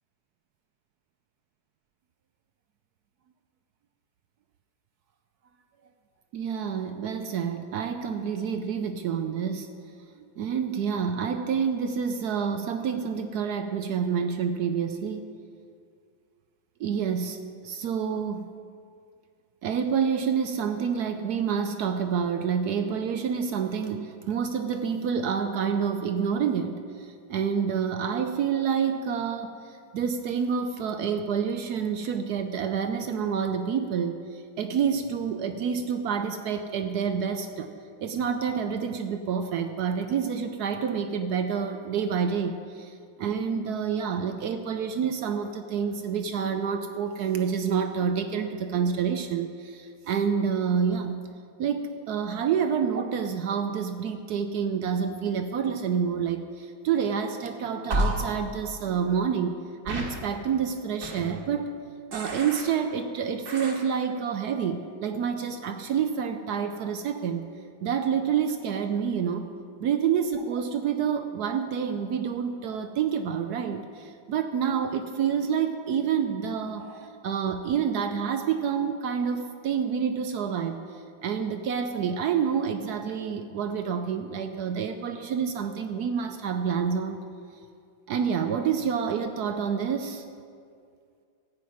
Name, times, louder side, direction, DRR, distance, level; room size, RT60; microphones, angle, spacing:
voice 1, 6.3-9.7 10.2-15.2 16.8-18.5 19.6-37.7 38.0-42.9 43.2-51.2 51.6-59.6 59.8-61.7 62.1-67.5 67.8-69.5 69.8-80.8 81.2-87.2 88.1-90.2, right 7 dB, 75° right, 8 dB, 0.9 m, -28 dB
sound 1, 57.9-58.1 59.9-60.0 61.0-61.3 62.1-62.6 63.5-63.7, right 1 dB, 50° right, 2.2 m, -29 dB
14.5 x 9.3 x 4.9 m, 2.3 s
omnidirectional pair, 2.2 m